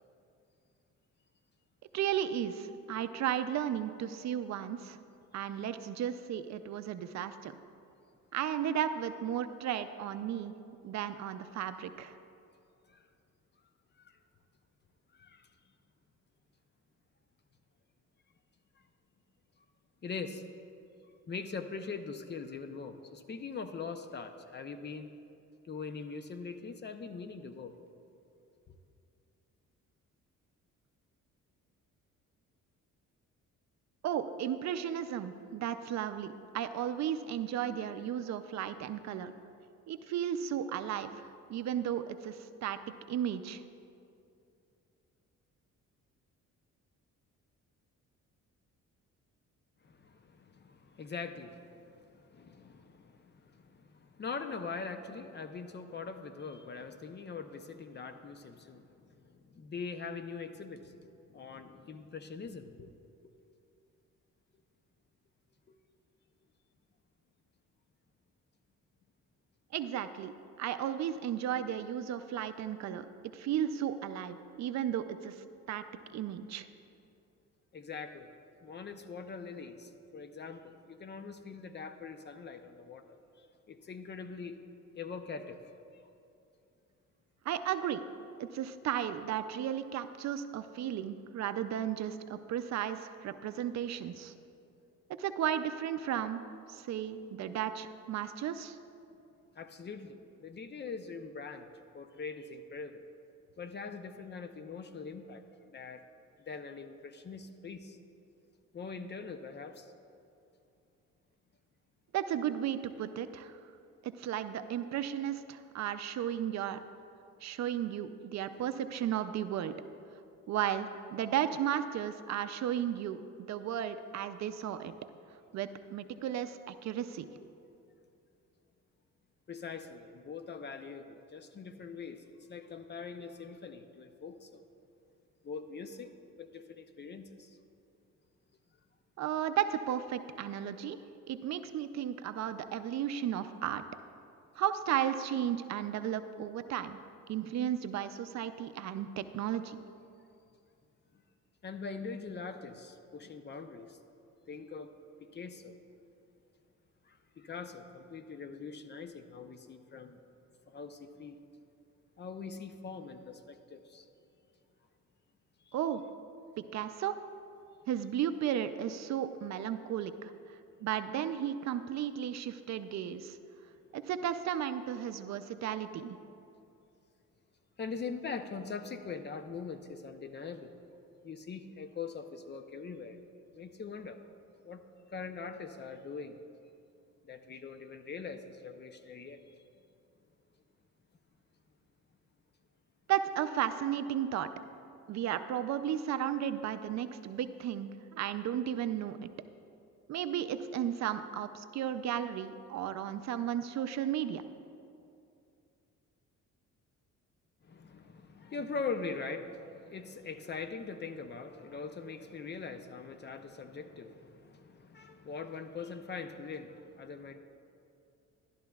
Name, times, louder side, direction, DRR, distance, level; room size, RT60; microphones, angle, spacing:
voice 1, 1.9-5.0 5.3-7.6 8.3-10.5 10.8-12.2 34.0-39.3 39.9-42.8 43.1-43.6 69.7-73.1 73.3-75.8 76.1-76.7 87.5-88.0 88.4-94.3 95.2-96.4 96.7-98.8 112.1-113.6 114.0-116.8 117.4-119.7 120.5-124.9 125.5-127.3 139.2-141.0 141.3-143.8 144.6-147.0 147.3-149.8 165.7-166.0 166.6-167.2 167.9-170.3 170.8-173.4 173.9-176.2 193.1-194.5 195.1-199.3 200.1-204.4, right 10 dB, 65° right, 10 dB, 0.5 m, -34 dB
voice 2, 15.1-15.5 20.0-20.4 21.3-25.1 25.6-27.7 28.7-28.8 49.8-62.9 63.2-63.3 65.7-65.8 77.7-78.3 78.6-84.6 84.9-85.6 99.5-103.0 103.6-106.0 106.4-108.0 108.7-109.9 127.4-127.5 129.5-134.6 135.4-137.6 151.6-154.0 154.5-154.9 155.2-155.8 157.1-160.2 160.7-161.4 162.2-164.1 165.7-165.8 177.8-180.7 181.2-183.2 183.5-184.2 184.6-184.8 185.1-186.4 187.2-189.5 207.6-217.4, left 5 dB, 35° left, 9 dB, 0.6 m, -43 dB
13.0 x 11.5 x 2.3 m, 2.6 s
cardioid pair, 90°, 30 cm